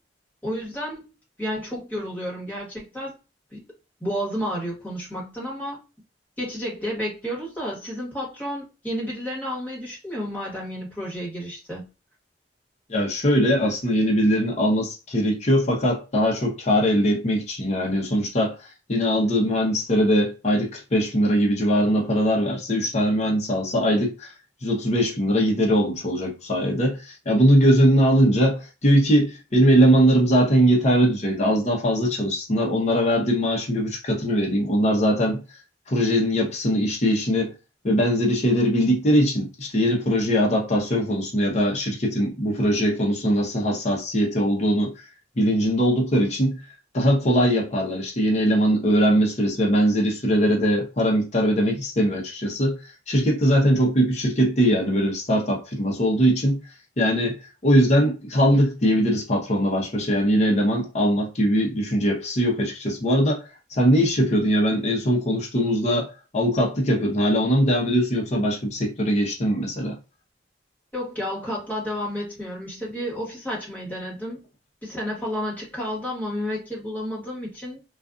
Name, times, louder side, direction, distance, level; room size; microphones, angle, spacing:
voice 1, 0.4-1.0 1.4-3.1 3.5-3.6 4.0-5.8 6.4-11.9 70.9-74.4 74.8-77.8, equal, 10° left, 1.2 m, -31 dB
voice 2, 12.9-24.3 24.6-35.4 35.9-37.5 37.8-44.9 45.4-46.6 46.9-52.8 53.1-56.6 57.0-63.4 63.7-70.0, equal, 40° left, 0.8 m, -21 dB
2.4 x 2.4 x 2.4 m
head